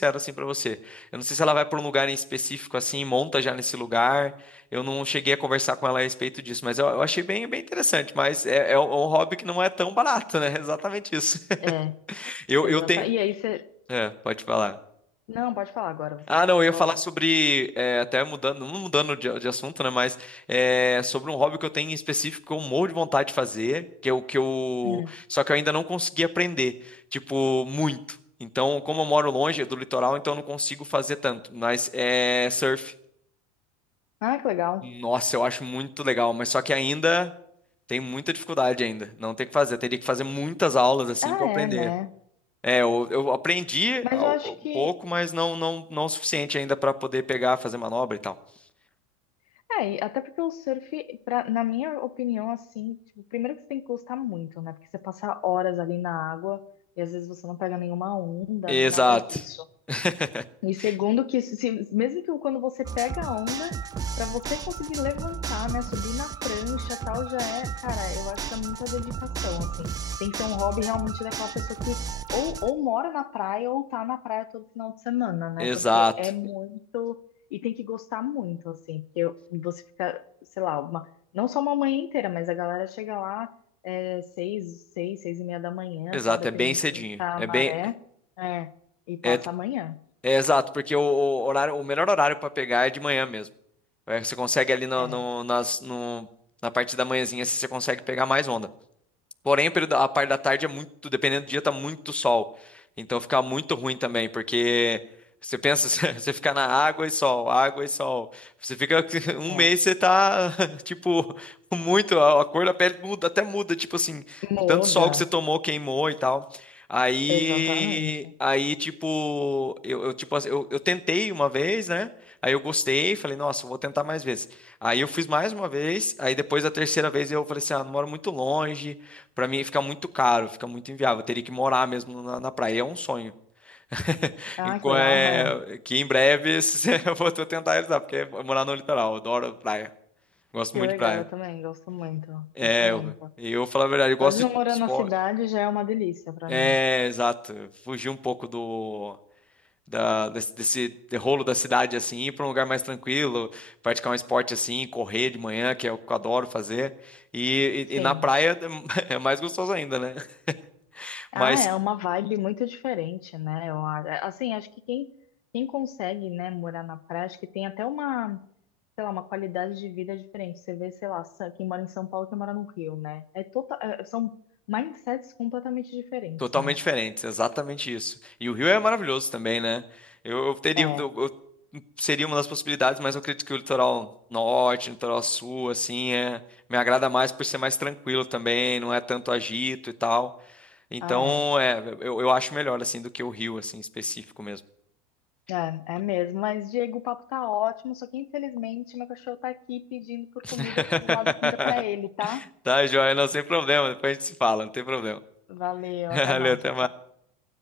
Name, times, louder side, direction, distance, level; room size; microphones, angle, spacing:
voice 1, 0.0-11.4 12.1-13.1 13.9-14.8 16.3-32.9 35.0-37.3 37.9-41.9 42.6-48.3 58.7-59.4 59.9-60.4 75.6-76.1 86.1-87.7 89.2-89.4 90.2-93.5 94.1-96.3 96.6-98.7 99.4-102.4 103.0-105.0 105.4-114.4 114.7-122.1 122.4-133.3 133.7-139.9 140.5-141.2 142.6-144.4 144.9-145.1 146.5-149.2 149.9-160.3 160.9-161.7 176.4-181.3 182.0-186.4 186.7-190.3 190.9-194.6 200.4-201.2 201.4-201.7 202.2-205.2 206.1-206.9, left 3 dB, 5° left, 0.8 m, -25 dB
voice 2, 11.6-11.9 12.6-13.7 15.3-16.2 16.7-16.9 24.8-25.1 34.2-34.9 41.2-42.1 44.0-44.9 49.7-53.0 53.3-54.8 55.0-56.6 57.0-59.6 60.6-63.7 64.2-69.9 70.2-72.0 72.3-77.2 77.5-80.2 80.6-81.1 81.3-83.5 83.8-87.9 88.4-88.7 89.1-90.0 95.0-95.2 109.5-109.7 114.4-115.2 117.3-118.3 134.6-135.5 140.7-143.3 144.2-146.8 158.0-158.3 161.3-165.1 165.5-168.4 169.0-174.3 174.7-176.8 180.8-181.0 191.0-191.4 195.5-202.4 205.5-206.9, left 15 dB, 90° left, 0.8 m, -29 dB
sound 1, 62.8-72.7, right 7 dB, 20° right, 0.5 m, -33 dB
15.5 x 7.8 x 9.2 m
supercardioid pair, 125°, 19 cm